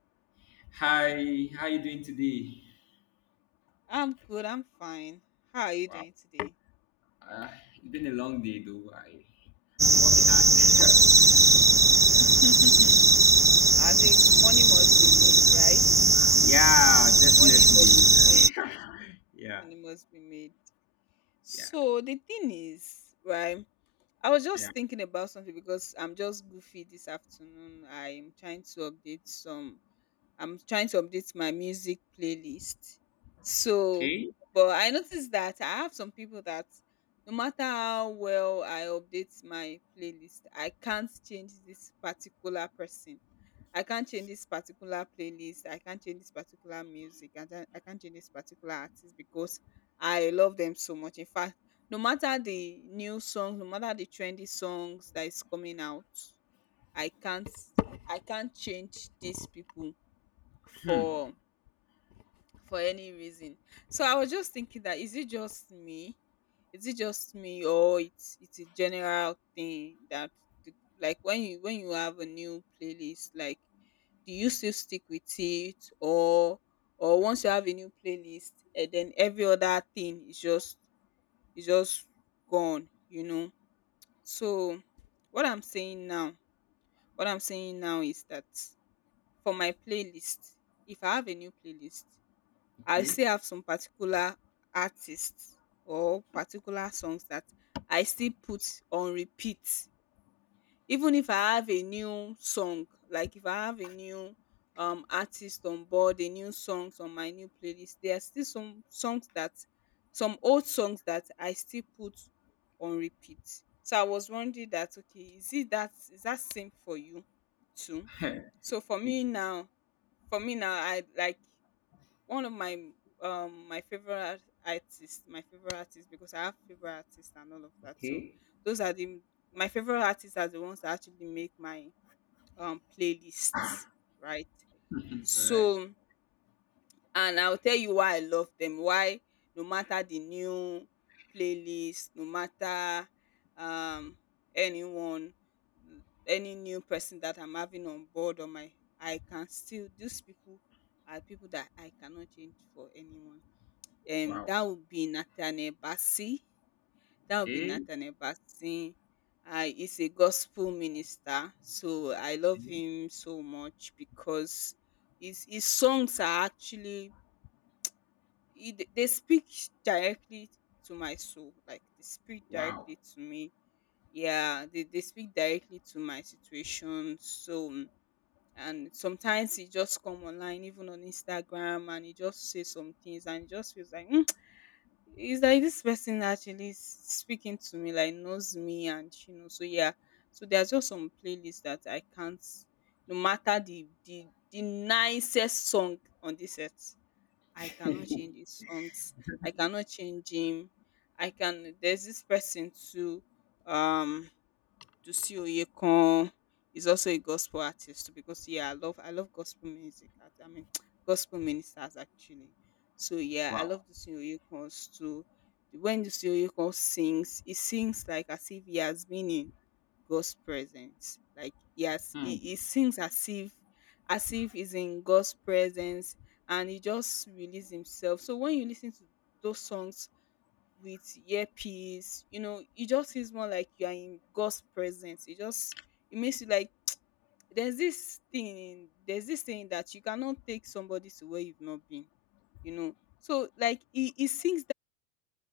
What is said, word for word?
Hi, how you doing today? I'm good. I'm fine. How are you Wow, doing today? uh, it's been a long day though. I I'm working hard. At least money must be made, right? Yeah, Money must be definitely. made. Yeah, Money must be made. yeah, So the thing is, right? I was yeah. just thinking about something because I'm just goofy this afternoon. I'm trying to update some. I'm trying to update my music playlist. So, Okay. but I noticed that I have some people that no matter how well I update my playlist, I can't change this particular person. I can't change this particular playlist. I can't change this particular music. And I I can't change this particular artist because I love them so much. In fact, no matter the new songs, no matter the trendy songs that is coming out, I can't I can't change these people for for any reason. So I was just thinking that is it just me? Is it just me or it's it's a general thing that the, like when you when you have a new playlist, like do you still stick with it, or or once you have a new playlist and then every other thing is just is just gone, you know? So what I'm saying now, what I'm saying now is that for my playlist, if I have a new playlist, I Okay. still have some particular artists or particular songs that I still put on repeat. Even if I have a new song, like if I have a new um artist on board, a new songs on my new playlist, there are still some songs that some old songs that I still put on repeat. So I was wondering that okay, is it that is that same for you too? So for me now, for me now, I like one of my um my favorite artists, my favorite artists because I have favorite artists and all of that. So Okay. those are the my favorite artists are the ones that actually make my um playlists, right? All right. So and I'll tell you why I love them. Why no matter the new playlist, no matter um anyone, any new person that I'm having on board on my I can still these people are people that I cannot change for anyone. Um, Wow. that would be Nathaniel Bassey. That would be Okay. Nathaniel Bassey. Uh, he's a gospel minister, so I love Okay. him so much because his his songs are actually he, they speak directly to my soul, like they speak Wow. directly to me. Yeah, they, they speak directly to my situation. So and sometimes he just come online even on Instagram and he just say some things and it just feels like "Mm, it's like this person actually s- speaking to me, like knows me, and you know so yeah, so there's just some playlists that I can't, no matter the the the nicest song on this earth, I cannot change his songs, I cannot change him. I can There's this person too, um Dusi Oyekon is also a gospel artist too, because yeah, I love I love gospel music. I I mean gospel ministers actually. So yeah, I Wow. love Dusi Oyekon too. When Dusi Oyekon sings, he sings like as if he has been in God's presence. Like yes, he, Hmm. he sings as if as if he's in God's presence and he just release himself. So when you listen to those songs with earpiece, you know, it just feels more like you are in God's presence. It just it makes you like there's this thing in there's this thing that you cannot take somebody to where you've not been, you know. So like he, he sings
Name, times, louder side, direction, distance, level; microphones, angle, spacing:
voice 1, 0.7-2.7 5.9-6.0 7.2-9.2 9.9-11.6 12.1-12.4 16.1-19.7 21.6-21.7 24.6-24.7 34.0-34.3 60.7-61.1 93.0-93.1 118.1-118.5 119.1-119.2 128.0-128.3 133.5-133.9 134.9-135.6 154.3-154.5 157.5-157.9 162.6-162.7 172.5-172.9 197.6-198.3 198.6-199.0 199.3-199.5 213.5-213.7 222.1-222.4, left 30 dB, 55° left, 2.4 m, -33 dB
voice 2, 3.9-5.2 5.5-6.5 12.2-13.0 13.7-15.8 17.4-18.5 19.6-20.5 21.5-22.9 23.2-23.6 24.2-29.7 30.4-32.9 33.4-34.1 34.6-36.6 37.3-40.3 40.5-41.7 42.0-42.1 42.4-43.2 43.7-47.1 47.4-48.9 49.3-49.6 50.0-51.5 51.9-56.3 56.9-59.5 59.8-59.9 60.9-61.3 62.7-66.1 66.7-70.3 71.0-73.5 74.3-75.7 76.0-76.6 77.0-78.4 78.7-80.7 81.6-82.0 82.5-82.9 83.1-83.5 84.3-84.8 85.3-86.3 87.2-88.7 89.5-90.3 91.0-91.9 92.9-94.3 94.7-95.3 95.9-97.4 97.9-99.8 100.9-104.3 104.8-109.5 110.1-112.1 112.8-113.1 113.5-113.6 113.9-114.9 115.2-115.9 116.2-117.2 117.8-118.1 118.6-119.7 120.3-121.3 122.3-122.9 123.2-124.4 124.6-124.8 125.3-125.9 126.3-126.5 126.8-127.0 127.4-128.2 128.7-129.2 129.5-131.9 132.6-133.5 134.2-134.4 135.3-135.9 137.1-139.2 139.6-140.8 141.3-143.1 143.6-144.1 144.5-145.3 145.9-146.0 146.3-148.7 149.0-150.2 150.5-150.6 151.1-152.5 152.8-153.4 154.1-156.4 157.3-158.4 158.6-158.9 159.5-163.9 164.3-164.7 165.2-167.1 168.6-170.5 170.9-171.8 172.0-172.7 173.2-173.5 174.1-176.2 176.5-177.9 178.6-184.3 184.5-184.7 185.2-189.9 190.4-192.6 193.1-196.9 197.6-199.1 199.4-200.7 201.2-203.2 203.7-204.3 205.1-206.3 206.7-209.9 210.4-210.6 211.1-212.5 213.0-213.8 214.1-215.2 215.7-219.5 220.1-221.5 221.8-223.5 224.1-226.1 226.5-228.9 229.4-230.1 230.8-235.7 236.1-236.9 237.5-242.0 242.6-242.9 243.3-244.7, left 16 dB, 70° left, 2.3 m, -34 dB
sound 1, 9.8-18.5, right 2 dB, 5° right, 1.1 m, -18 dB
hypercardioid pair, 100°, 45 cm